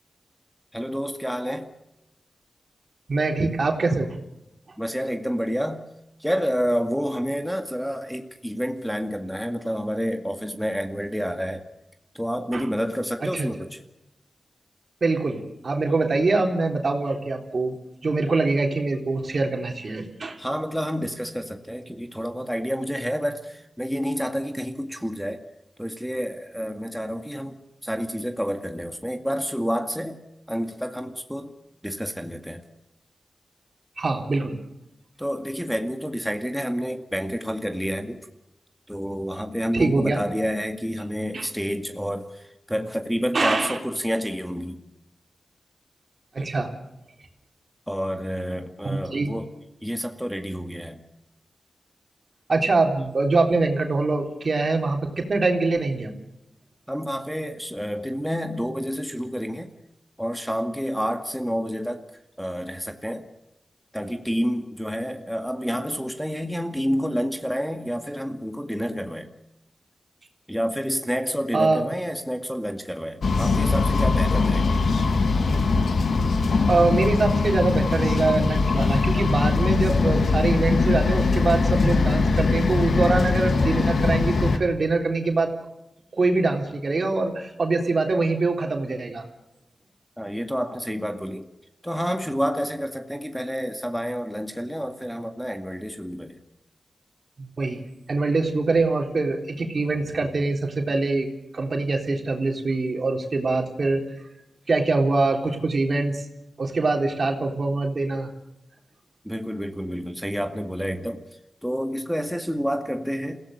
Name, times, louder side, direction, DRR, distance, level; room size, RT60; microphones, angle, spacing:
voice 1, 0.7-1.7 4.8-5.9 6.2-11.7 12.1-13.8 20.4-25.5 25.8-30.2 30.5-31.5 31.8-32.6 35.2-38.2 38.9-44.8 47.9-49.5 49.8-51.1 56.9-59.7 60.2-62.1 62.4-63.3 63.9-69.3 70.5-74.8 90.2-91.5 91.8-96.4 109.2-113.4, equal, ahead, 6 dB, 2.0 m, -29 dB
voice 2, 3.1-4.1 12.5-12.6 13.3-13.5 15.0-17.7 18.0-20.4 34.0-34.6 39.7-40.2 41.3-41.5 43.3-43.8 46.3-46.7 48.8-49.3 52.5-56.1 71.5-71.9 76.7-85.5 86.1-89.2 97.4-97.8 98.1-101.3 101.5-104.0 104.7-106.2 106.6-108.3, right 3 dB, 55° right, 3 dB, 3.7 m, -24 dB
sound 1, 73.2-84.6, left 4 dB, 75° left, 2.2 m, -21 dB
28.0 x 17.0 x 6.7 m, 0.90 s
cardioid pair, 65°, 0 cm